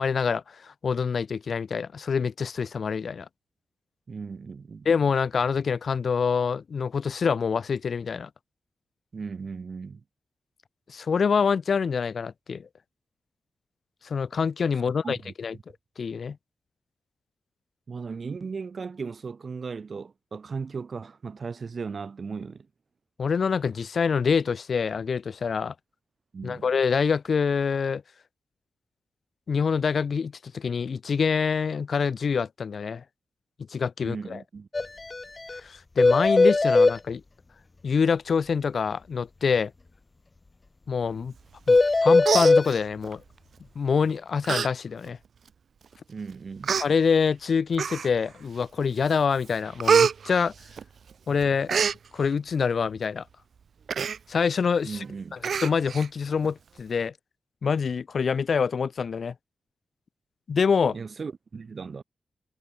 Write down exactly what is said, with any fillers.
れながら踊んないといけないみたいな、それめっちゃストレス溜まるみたいな。うんうんうん。でもなんかあの時の感動のことすらもう忘れてるみたいな。うんうんうん。それはワンチャンあるんじゃないかなっていう。その環境に戻らないといけないとっていうね。まあ、でも人間関係もそう考えると、あ、環境か、まあ、大切だよなって思うよね。俺のなんか実際の例として挙げるとしたら、うん。なんか俺大学日本の大学行ってた時にいち限からじゅうあったんだよね。いち学期分くらい。うん。で、満員列車のなんか有楽町線とか乗って、もうパンパンのとこでね、もう、もうに朝のダッシュだよね。うんうん。あれで通勤してて、うわ、これ嫌だわ、みたいな。もうめっちゃ、俺、これ鬱になるわ、みたいな。最初の週うんうん。間ずっとマジ本気でそれ思ってて、マジこれやめたいわと思ってたんだよね。でも、いや、すぐ寝てたんだ。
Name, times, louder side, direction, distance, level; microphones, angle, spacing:
voice 1, 0.0-3.3 4.8-8.3 10.9-12.7 14.0-15.6 16.0-16.4 23.2-25.7 26.4-28.0 29.5-33.0 33.7-34.4 35.6-37.2 37.8-39.7 40.9-41.3 41.7-43.2 43.7-45.2 46.8-50.5 51.3-51.8 52.1-53.2 54.3-55.0 55.6-57.1 57.6-59.3 60.5-61.0, left 6 dB, 60° left, 1.0 m, -26 dB
voice 2, 4.1-4.9 9.1-10.0 15.0-15.3 17.9-22.7 26.3-26.7 34.0-34.7 46.1-46.8 54.8-55.4 60.9-62.0, right 5 dB, 50° right, 7.6 m, -36 dB
sound 1, 34.7-34.8 35.1-35.2 35.5-35.6 36.0-37.0 41.7-42.7, left 3 dB, 30° left, 0.3 m, -18 dB
Human voice, 41.8-41.9 42.2-43.1 43.9-44.0 44.4-44.7 45.1-45.2 46.0-46.1 46.6-46.9 47.7-48.3 48.8-49.1 49.4-51.1 51.4-52.0 53.9-54.2 54.6-54.7 54.9-55.1 55.4-56.1 56.4-56.5, right 6 dB, 65° right, 3.0 m, -25 dB
wide cardioid pair, 100°, 0 cm